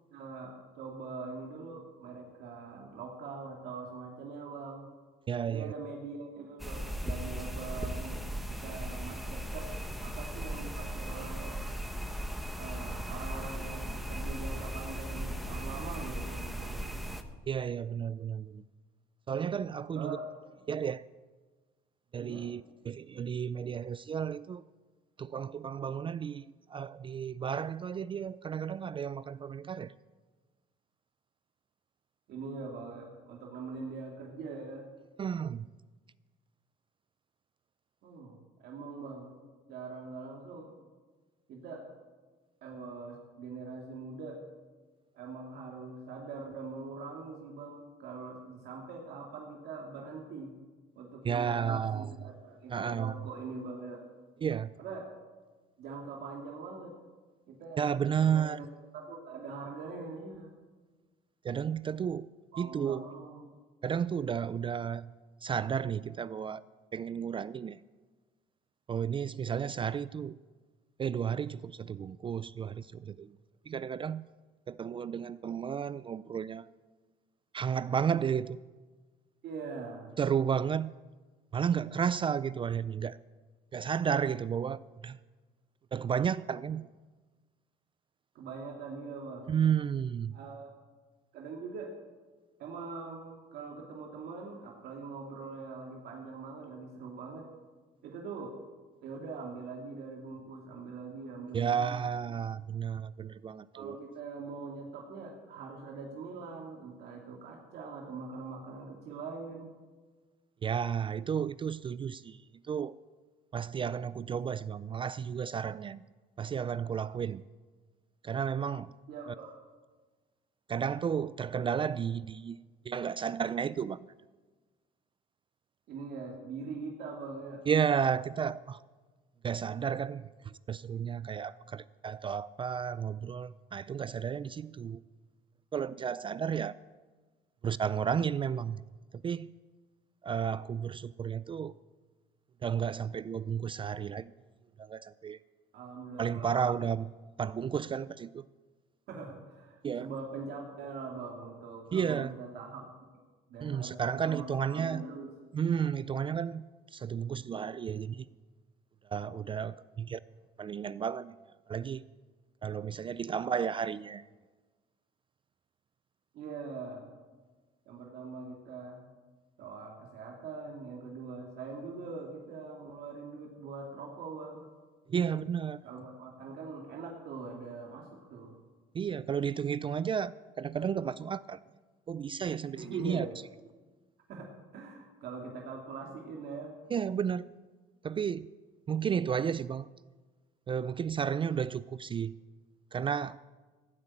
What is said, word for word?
Kita coba ini dulu merekkan lokal atau semacamnya Bang. Ya, Jadi ya. ada media dulu yang nyoba cara market apa sih yang dipakai oleh eh, orang-orang yang punya usaha yang lama gitu. Iya, iya, benar benar benar. Soalnya kan aku juga Soalnya, lihat ya dari video di media sosial itu tukang-tukang bangunan di eh, di barat itu aja dia kadang-kadang ada yang makan permen karet. ini ya Bang ya, untuk nemenin dia kerja ya. Hmm, Hmm, emang Bang, secara nggak langsung kita eh, generasi muda emang harus sadar dan mengurangi sih Bang. Kalau sampai kapan kita berhenti untuk ya, interaksi interaksi ah, rokok ini Bang ya. iya, Karena jangka panjang banget. Kita ya benar. kesehatan kita tuh gak ada harganya ini. Kadang kita tuh Mau itu, nggak mau. kadang tuh udah udah sadar nih kita bahwa pengen ngurangin ya. Oh ini misalnya sehari itu eh dua hari cukup satu bungkus, dua hari cukup satu bungkus. Tapi kadang-kadang ketemu dengan teman ngobrolnya hangat banget ya gitu, Iya, seru banget, malah nggak kerasa gitu akhirnya nggak nggak sadar gitu bahwa udah udah kebanyakan kan. kebanyakan dia Bang. Hmm, Eh, kadang juga emang kalau ketemu teman, apalagi ngobrolnya lagi panjang banget, lagi seru banget, itu tuh ya udah ambil lagi dari bungkus, ambil lagi, ambil ya lagi. benar benar banget tuh. Kalau kita mau nyetopnya harus ada cemilan, entah itu kacang atau makanan-makanan kecil lain. Ya itu itu setuju sih. Itu pasti akan aku coba sih bang. Makasih juga sarannya. Pasti akan aku lakuin. Karena memang Ya, eh, kadang tuh terkendala di di yang nggak sadarnya itu bang. ini ya diri kita bang ya. Ya kita oh, nggak sadar kan seru-serunya kayak apa kerja atau apa ngobrol. Nah itu nggak sadarnya di situ. Kalau di saat sadar ya berusaha ngurangin memang. Tapi eh, aku bersyukurnya tuh udah nggak sampai dua bungkus sehari lagi. Udah nggak sampai paling Alhamdulillah parah udah empat bungkus kan pas itu. Iya. sebuah pencapaian lah bang untuk kamu Iya. bisa tahap dan Hmm, sekarang kan hitungannya memaksimalkan terus. hmm, hitungannya kan satu bungkus dua hari ya. Jadi udah udah mikir mendingan banget. Apalagi kalau misalnya ditambah ya harinya. Iya, yang pertama kita soal kesehatan, yang kedua sayang juga kita ngeluarin duit buat rokok bang. Iya benar. Kalau buat makan kan enak tuh, ada masuk tuh. Iya, kalau dihitung-hitung aja kadang-kadang nggak masuk akal. Kok bisa ya sampai segini ya? Iya, kalau kita kalkulasiin ya. Iya benar. Tapi mungkin itu aja sih Bang. Eh, mungkin sarannya udah cukup sih. Karena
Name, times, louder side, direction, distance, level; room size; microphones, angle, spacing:
voice 1, 0.1-4.9 5.5-8.2 8.5-9.7 10.0-11.6 12.6-17.0 19.9-20.3 22.2-22.5 32.3-34.8 38.0-39.4 39.7-40.7 41.5-41.8 42.6-44.4 45.1-50.5 51.0-54.0 54.8-55.1 55.8-56.9 57.5-58.7 58.9-60.5 62.5-63.4 79.4-80.1 88.3-89.5 90.3-90.7 91.3-91.9 92.6-97.5 98.0-98.6 99.0-102.0 103.7-109.7 119.1-119.5 125.9-127.6 145.7-146.6 149.1-152.8 153.5-155.3 166.3-167.1 167.9-169.0 169.6-174.6 175.8-178.6 182.8-183.3 184.3-186.7, right 4 dB, 75° right, 2.2 m, -43 dB
voice 2, 5.3-5.7 17.5-18.6 19.3-20.2 20.7-21.0 22.1-24.6 25.2-29.9 35.2-35.7 51.2-52.3 52.7-53.3 54.4-54.7 57.8-58.6 61.4-62.3 62.6-63.0 63.8-65.1 65.4-66.6 66.9-67.8 68.9-70.4 71.0-73.3 73.7-74.2 74.7-76.7 77.5-78.6 80.2-80.9 81.5-83.2 83.7-85.2 85.9-86.9 89.5-90.3 101.5-104.0 110.6-112.9 113.5-116.1 116.4-117.4 118.2-118.9 120.7-124.0 127.7-128.8 129.4-135.0 135.7-136.8 137.6-138.8 139.1-139.5 140.2-141.7 142.6-144.3 144.8-145.4 146.2-147.1 147.4-148.5 149.8-150.1 151.9-152.3 153.6-155.0 155.5-156.6 156.9-158.3 159.0-160.2 160.6-161.4 161.7-162.0 162.6-164.3 175.1-175.8 178.9-181.6 182.1-183.3 186.9-187.5 188.0-188.5 188.9-189.9 190.7-192.4 192.9-193.4, right 7 dB, 30° right, 0.3 m, -32 dB
sound 1, 6.6-17.2, equal, ahead, 1.3 m, -37 dB
15.0 x 8.2 x 8.7 m
cardioid pair, 110°, 17 cm